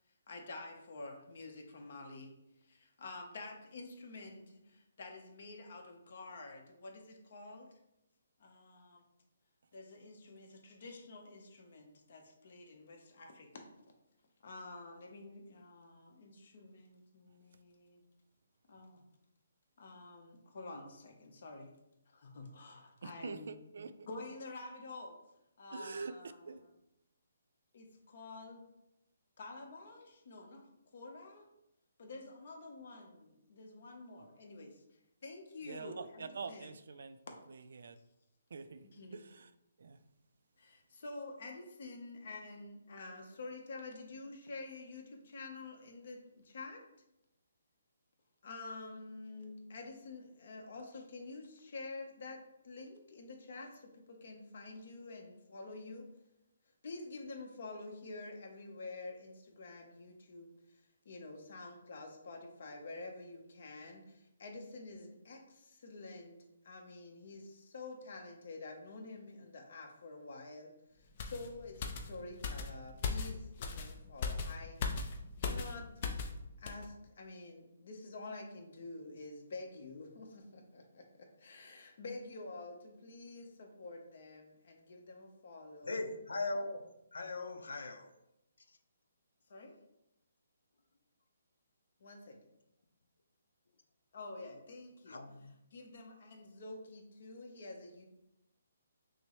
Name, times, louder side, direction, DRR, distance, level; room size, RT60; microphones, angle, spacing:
voice 1, 0.3-2.3 2.6-7.8 8.4-9.0 9.7-13.6 14.4-18.0 18.7-19.0 19.8-21.7 22.1-23.6 24.1-25.2 25.6-26.5 27.7-28.6 29.4-30.7 30.9-31.5 32.0-34.8 35.2-36.7 38.9-39.2 40.6-46.8 48.4-56.1 56.8-74.8 75.4-75.9 76.6-86.0 89.5-89.7 92.0-92.2 94.1-95.2 95.7-98.0, left 3 dB, 50° left, 2 dB, 0.8 m, -49 dB
voice 2, 23.0-23.9 25.7-26.2 26.5-26.7 35.6-37.2 37.5-38.0 38.5-39.5 39.8-40.0, right 4 dB, 65° right, 11 dB, 0.3 m, -45 dB
sound 1, 71.2-76.4 76.7-76.9, left 4 dB, 35° left, 0.4 m, -39 dB
voice 3, 85.8-86.8 87.1-88.1 88.7-88.8 95.1-95.5, left 2 dB, 85° left, 6 dB, 0.6 m, -39 dB
5.9 x 2.1 x 3.1 m, 0.87 s
hypercardioid pair, 165°, 0 cm